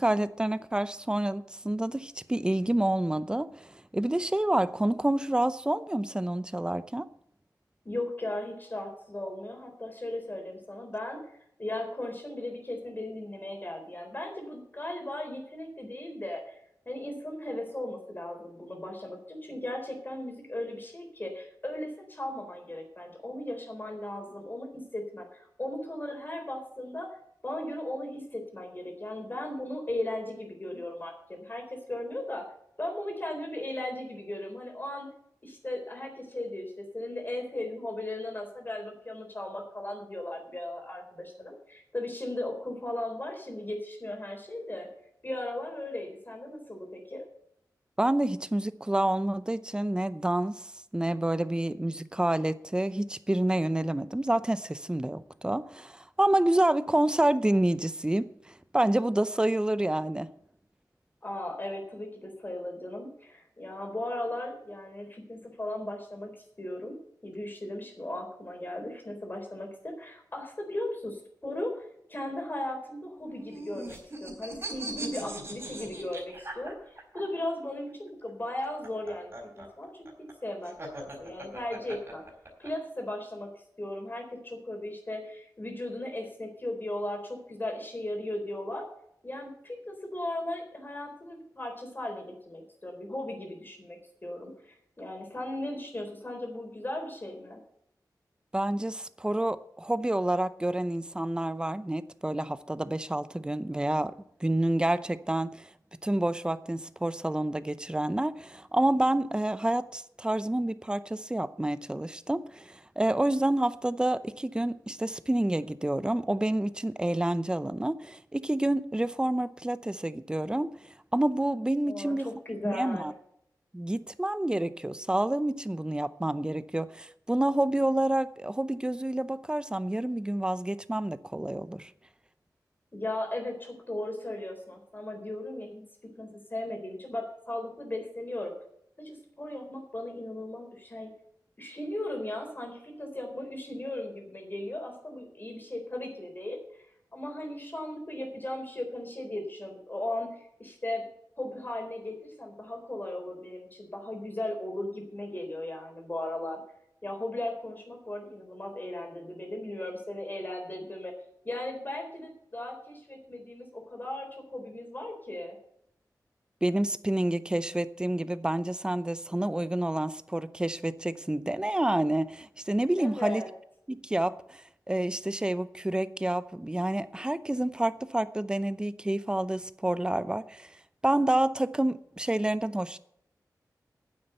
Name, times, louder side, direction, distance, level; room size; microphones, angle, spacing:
voice 1, 0.0-7.1 48.0-58.3 58.7-60.3 98.5-104.1 104.4-105.7 106.0-120.7 121.1-122.3 122.6-123.1 123.7-131.9 166.6-173.4 173.9-180.7 181.0-183.0, right 1 dB, 10° right, 0.6 m, -28 dB
voice 2, 7.8-11.2 11.6-16.6 16.9-27.2 27.4-32.5 32.8-35.1 35.4-44.9 45.2-47.3 61.2-66.3 66.6-66.9 67.2-80.1 80.4-82.2 82.6-88.9 89.2-97.6 121.9-123.1 132.9-135.8 136.2-138.5 139.0-141.1 141.6-146.6 147.1-151.0 151.4-156.6 157.0-161.1 161.4-165.6 173.0-173.5, left 1 dB, 30° left, 3.9 m, -37 dB
sound 1, 73.2-77.2 78.5-82.7, right 2 dB, 35° right, 4.1 m, -40 dB
9.6 x 7.9 x 7.8 m
wide cardioid pair, 90°, 7 cm